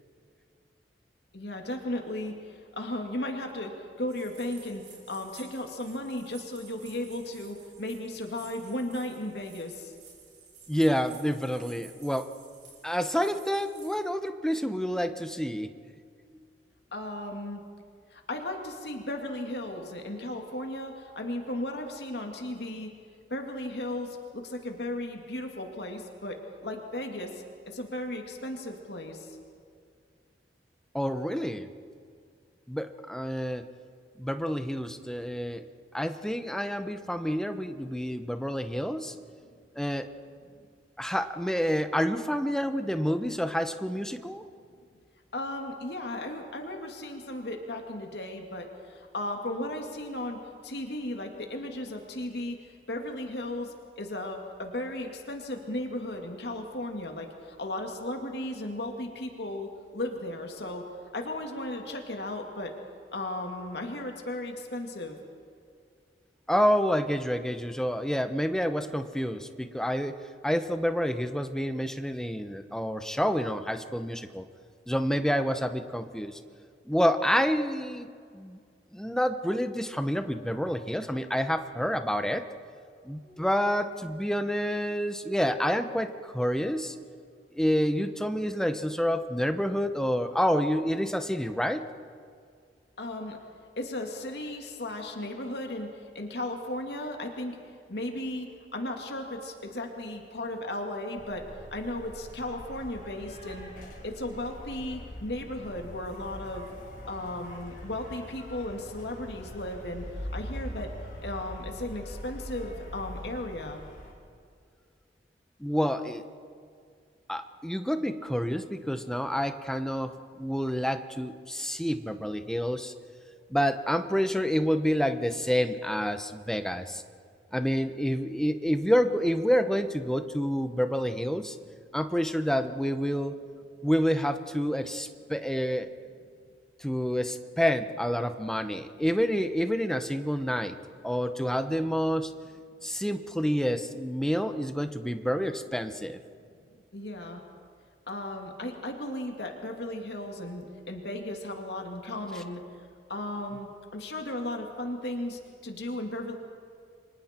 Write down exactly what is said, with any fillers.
Yeah, definitely. Uh, you might have to go to your bank and um, take out some money just so you'll be able to maybe survive one night in Vegas. Yeah, definitely. Well, aside of that, what other places would you like to see? Um, I'd like to see Beverly Hills in California. I mean, from what I've seen on T V, Beverly Hills looks like a very beautiful place, but like Vegas, it's a very expensive place. Oh, really? But uh, Beverly Hills. Uh, I think I am a bit familiar with, with Beverly Hills. Uh, ha, me, are you familiar with the movies of High School Musical? Um, yeah, I, I remember seeing some of it back in the day, but uh, from what I've seen on T V, like the images of T V, Beverly Hills is a, a very expensive neighborhood in California. Like a lot of celebrities and wealthy people live there, so I've always wanted to check it out, but um, I hear it's very expensive. Oh, I get you. I get you. So yeah, maybe I was confused because I I thought Beverly Hills was being mentioned in or showing on High School Musical. So maybe I was a bit confused. Well, I not really this familiar with Beverly Hills. I mean, I have heard about it, but to be honest, yeah, I am quite curious. Uh, you told me it's like some sort of neighborhood, or oh, you, it is a city, right? Um, it's a city slash neighborhood in, in California. I think maybe, I'm not sure if it's exactly part of L A, but I know it's California based and it's a wealthy neighborhood where a lot of um, wealthy people and celebrities live. And I hear that um, it's an expensive um, area. Well, it, uh, you got me curious because now I kind of would like to see Beverly Hills, but I'm pretty sure it will be like the same as Vegas. I mean, if if if you're if we are going to go to Beverly Hills, I'm pretty sure that we will we will have to exp- uh, to spend a lot of money, even i- even in a single night, or to have the most simplest meal is going to be very expensive. Yeah. Um, I, I believe that Beverly Hills and, and Vegas have a lot in common. Um, I'm sure there are a lot of fun things to do in Beverly.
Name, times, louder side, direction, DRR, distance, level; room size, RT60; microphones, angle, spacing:
voice 1, 1.3-3.7 4.0-9.9 16.9-17.6 18.1-22.9 23.3-26.4 26.6-29.4 45.3-52.6 52.9-59.7 59.9-60.8 61.1-62.7 63.1-65.2 93.0-93.4 93.8-95.9 96.1-97.6 97.9-101.4 101.7-103.7 104.0-106.7 107.1-110.9 111.2-113.8 146.9-147.4 148.1-152.6 153.1-156.4, left 1 dB, 70° left, 3 dB, 2.3 m, -35 dB
sound 1, 4.1-14.0, right 5 dB, 80° right, 7.2 m, -53 dB
voice 2, 10.7-12.3 12.8-15.7 30.9-31.7 32.7-33.6 34.2-35.6 35.9-39.1 39.8-40.1 41.0-44.4 66.5-70.2 70.4-74.4 74.9-76.3 76.9-78.6 78.9-82.5 83.0-86.9 87.5-91.8 115.6-116.3 117.3-120.1 120.4-122.9 123.5-127.0 127.5-131.6 131.9-133.3 133.8-135.9 136.8-140.8 141.0-142.3 142.8-146.2, equal, 5° left, 8 dB, 0.9 m, -28 dB
sound 2, 101.2-114.1, equal, 50° left, 4.7 m, -43 dB
30.0 x 25.0 x 4.5 m, 2.3 s
head